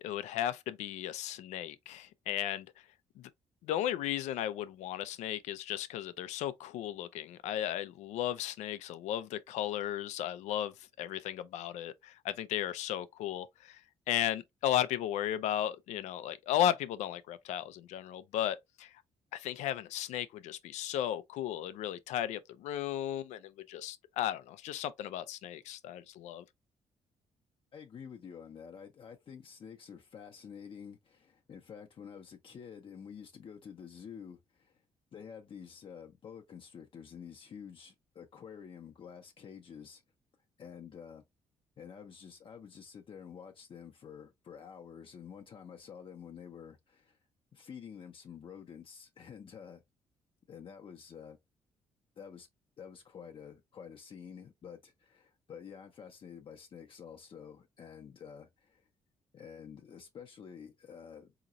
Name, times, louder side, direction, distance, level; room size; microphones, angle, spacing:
voice 1, 0.0-2.7 3.2-3.3 3.6-13.8 14.1-18.9 19.3-26.4, left 11 dB, 90° left, 0.4 m, -35 dB
voice 2, 27.7-34.8 35.1-40.0 40.6-41.3 41.8-47.2 47.5-49.8 50.5-51.4 52.2-52.5 52.8-58.9 59.3-61.3, left 7 dB, 50° left, 0.7 m, -49 dB
3.9 x 2.9 x 2.5 m
cardioid pair, 85°, 12 cm